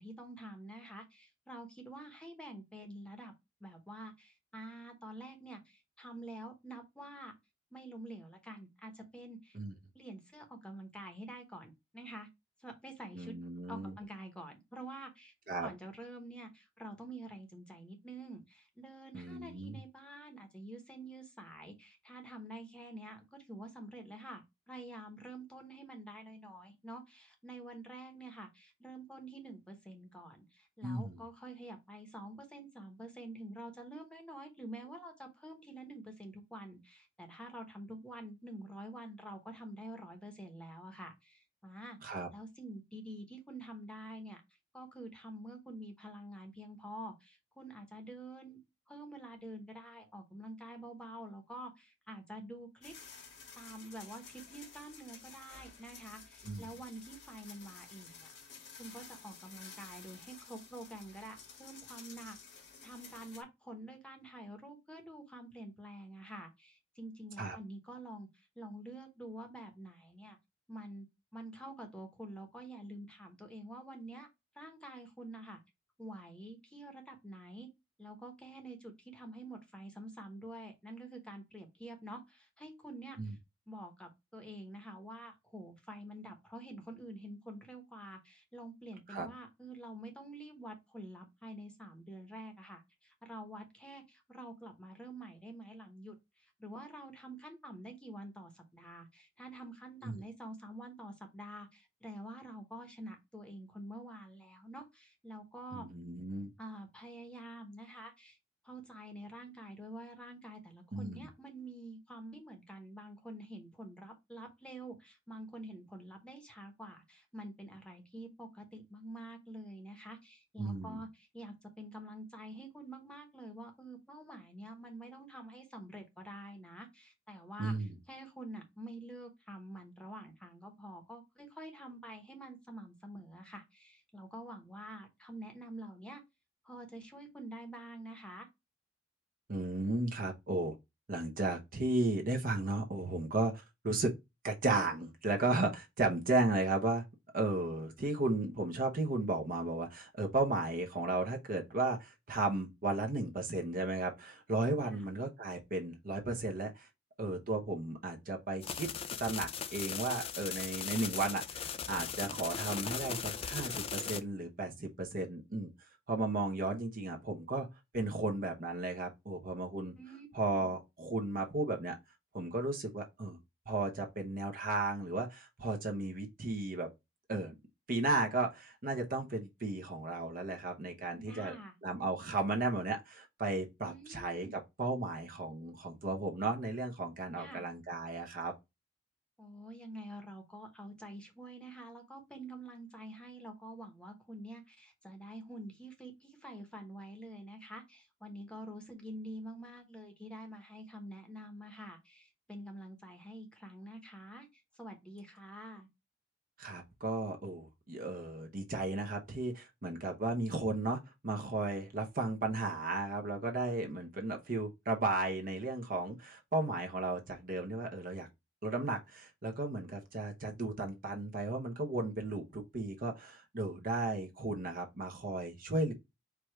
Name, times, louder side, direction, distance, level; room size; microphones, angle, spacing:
voice 1, 0.0-3.3 3.6-7.3 7.7-9.6 9.9-12.3 12.6-13.3 13.7-15.3 15.6-44.4 44.7-48.6 48.9-52.9 53.5-58.3 58.8-62.4 62.8-68.3 68.6-70.4 70.7-71.1 71.3-74.3 74.6-75.6 76.0-77.7 78.0-83.4 83.7-105.9 106.6-108.4 108.6-136.2 136.6-138.5 154.8-155.1 170.0-170.3 170.6-170.7 181.1-181.8 183.8-184.6 187.3-187.7 189.4-205.9, right 1 dB, 5° left, 1.0 m, -48 dB
voice 2, 13.2-13.9 15.5-15.7 19.1-19.8 30.8-31.2 42.0-42.3 56.4-56.7 67.4-67.6 83.2-83.3 89.1-89.3 100.0-100.2 105.7-106.5 110.9-111.3 120.6-121.0 127.6-128.0 139.5-140.8 141.1-144.1 144.4-147.0 147.3-156.9 157.2-158.9 159.2-165.7 166.1-167.7 167.9-170.0 170.3-172.0 172.3-173.4 173.7-176.9 177.3-177.5 177.9-181.5 181.8-184.5 184.8-188.5 206.6-211.0 211.2-218.3 218.6-225.9, right 2 dB, 50° right, 0.9 m, -34 dB
Bank Coin Count Deposit Machine, 52.8-63.4, left 5 dB, 80° left, 1.8 m, -53 dB
sound 1, 158.6-164.2, left 7 dB, 30° left, 0.4 m, -39 dB
4.8 x 2.4 x 4.4 m
head